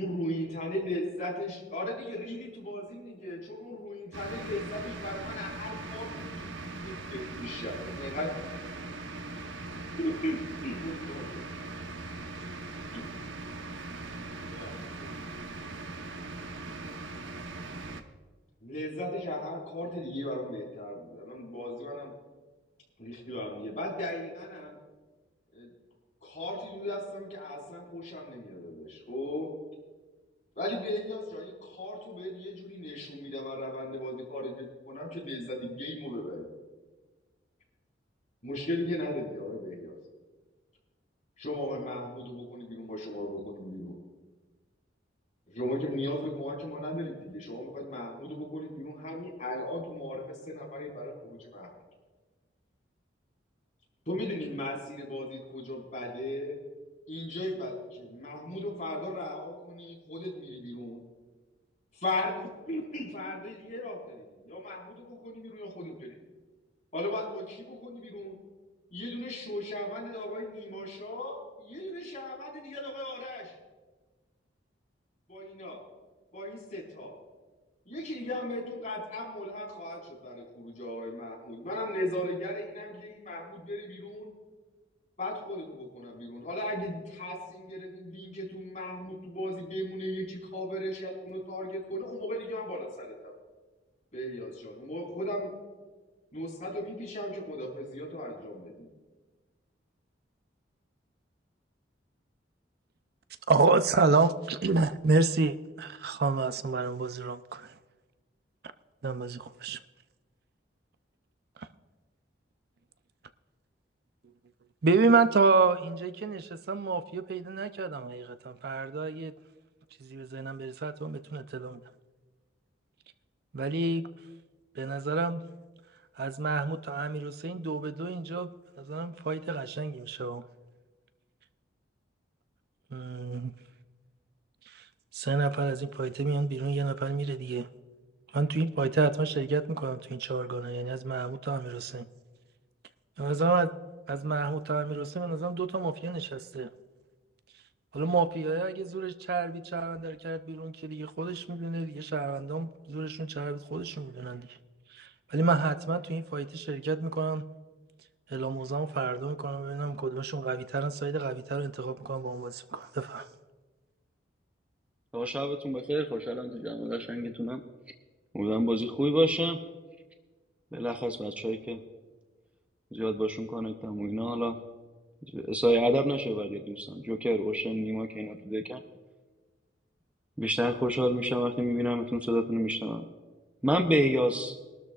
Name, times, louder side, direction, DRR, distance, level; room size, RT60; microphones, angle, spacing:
voice 1, 0.0-8.3 10.0-11.4 12.9-13.3 14.5-15.1 16.8-17.0 18.6-22.1 23.0-24.8 25.5-25.7 26.2-29.5 30.5-36.4 38.4-40.0 41.4-43.9 45.5-51.7 54.1-56.5 57.1-61.0 61.9-66.2 66.9-68.4 68.9-73.5 75.3-75.8 76.3-77.1 77.8-84.3 85.2-93.3 94.1-95.5 96.3-98.9, left 1 dB, 40° left, -3 dB, 4.8 m, -37 dB
sound 1, 4.1-18.0, right 2 dB, 90° right, 1.0 m, -40 dB
voice 2, 103.5-107.7 109.0-109.8 111.6-111.7 114.8-119.3 120.0-121.8 123.5-124.0 124.8-125.4 126.2-128.5 128.8-130.4 132.9-133.5 134.7-134.8 135.1-137.7 138.3-142.0 143.2-143.7 144.1-146.7 147.9-154.6 154.9-157.4 158.3-163.3, right 3 dB, 55° right, 12 dB, 0.5 m, -29 dB
voice 3, 165.1-167.6 168.3-169.6 170.7-171.8 172.9-174.5 175.3-178.8 180.4-183.0 183.6-184.6, equal, 5° right, 5 dB, 0.6 m, -29 dB
22.5 x 12.5 x 2.4 m, 1.3 s
head